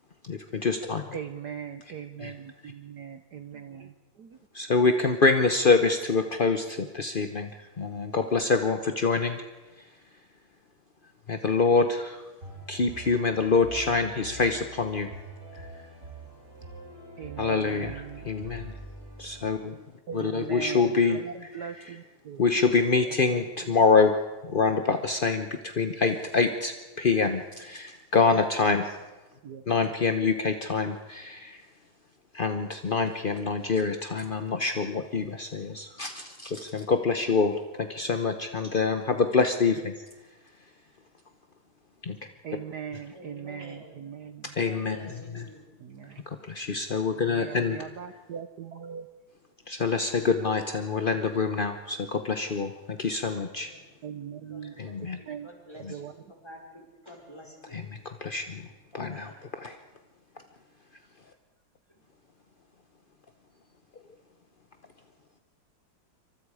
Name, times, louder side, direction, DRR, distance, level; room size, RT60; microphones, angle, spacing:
voice 1, 0.2-1.2 2.2-2.3 2.6-2.7 4.5-7.5 7.8-9.4 11.3-12.2 12.7-15.1 15.5-15.7 17.4-18.7 19.2-19.8 20.1-22.0 22.4-24.2 24.4-28.9 29.7-31.6 32.3-39.9 42.0-42.2 44.5-45.0 45.3-45.4 46.3-47.8 49.7-53.7 54.8-55.2 55.8-55.9 57.7-58.6 58.9-59.8, left 4 dB, 45° left, 7 dB, 0.6 m, -26 dB
voice 2, 1.1-3.9 4.2-4.3 17.2-18.3 20.1-22.4 23.3-23.4 29.4-29.6 42.4-44.5 45.8-46.2 47.2-49.0 54.0-54.7 55.3-55.5 55.9-56.1, right 8 dB, 60° right, 8 dB, 1.4 m, -40 dB
Loop with strings piano harp and bass, 12.4-19.6, right 1 dB, 35° right, 5.7 m, -44 dB
voice 3, 43.1-44.1 44.6-45.7 46.8-47.2 53.7-53.8 54.4-56.1 56.4-57.8 58.9-59.4 61.9-62.0, equal, 10° left, 0 dB, 4.9 m, -48 dB
27.5 x 24.5 x 4.9 m, 1.2 s
omnidirectional pair, 2.3 m